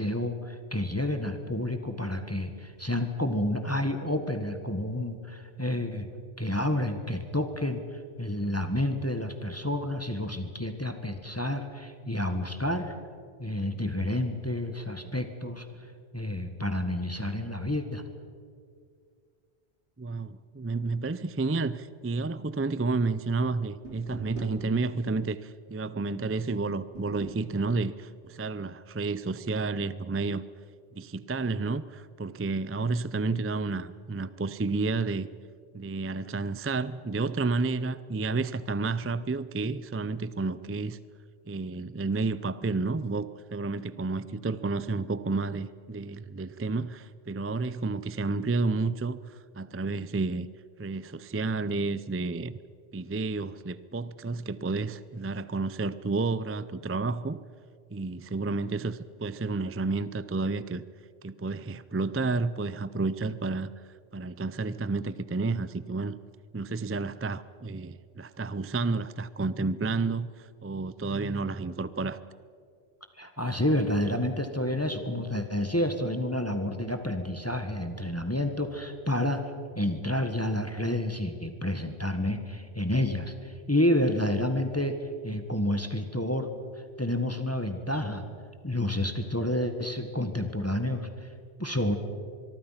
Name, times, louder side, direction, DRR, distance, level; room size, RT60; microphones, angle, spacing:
voice 1, 0.0-6.1 6.4-13.0 13.4-15.7 16.1-18.0 73.2-79.4 79.7-84.9 85.2-86.5 86.7-88.3 88.6-91.3 91.6-92.0, left 1 dB, 15° left, 7 dB, 1.5 m, -29 dB
voice 2, 20.0-30.4 30.9-35.3 35.7-41.0 41.5-50.5 50.8-52.6 52.9-57.4 57.9-60.8 61.2-63.7 64.1-66.2 66.5-72.2, right 3 dB, 20° right, 15 dB, 0.3 m, -31 dB
sound 1, 23.8-24.6 26.9-27.4, right 3 dB, 85° right, 4.1 m, -42 dB
24.5 x 23.0 x 5.8 m, 2.2 s
omnidirectional pair, 1.1 m